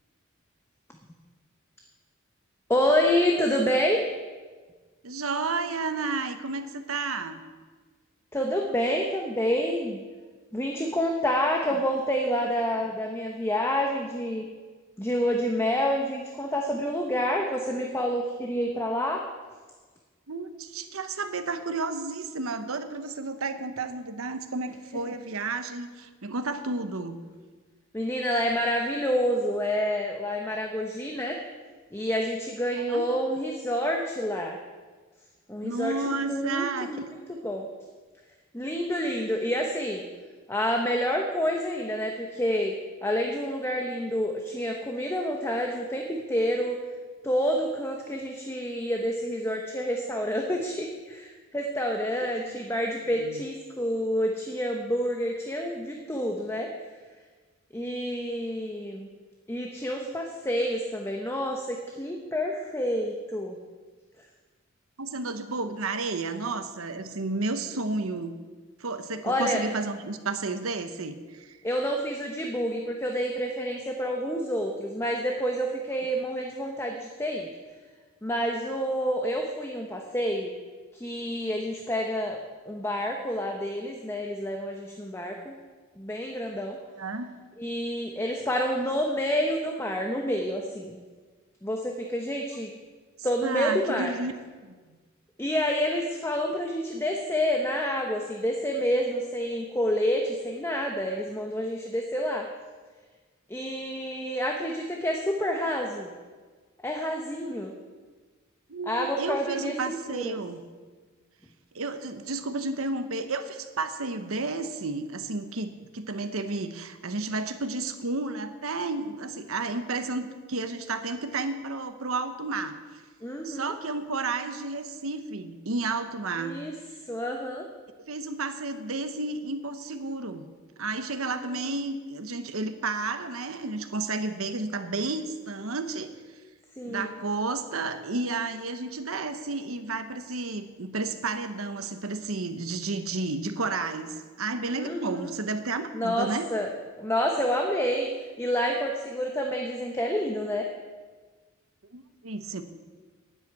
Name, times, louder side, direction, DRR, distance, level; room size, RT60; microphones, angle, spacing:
voice 1, 2.7-4.0 8.3-10.0 10.5-14.4 15.0-19.2 27.9-31.4 31.9-34.6 35.5-37.0 37.3-37.7 38.5-40.0 40.5-42.7 43.0-46.8 47.2-56.7 57.7-59.1 59.5-63.6 69.2-69.6 71.6-77.5 78.2-80.5 80.9-82.4 82.7-85.5 86.0-86.8 87.6-91.0 91.6-92.7 93.2-94.1 95.4-102.5 103.5-106.1 106.8-107.7 108.9-110.4 123.2-123.7 126.4-126.7 127.1-127.7 131.4-131.5 131.7-131.9 136.8-137.2 144.8-145.3 145.9-146.7 147.0-148.1 148.4-150.7, equal, 10° left, 2 dB, 0.9 m, -28 dB
voice 2, 5.0-7.4 11.7-11.8 20.3-27.2 32.9-33.0 35.6-37.0 37.3-37.5 52.4-52.6 53.1-53.4 65.0-68.4 68.8-71.6 86.9-87.3 93.4-94.3 94.6-94.7 108.7-110.6 111.7-122.7 123.4-126.6 128.1-130.5 130.8-136.1 136.8-146.5 151.9-152.6, right 3 dB, 90° right, 9 dB, 1.1 m, -32 dB
9.8 x 8.3 x 9.4 m, 1.4 s
head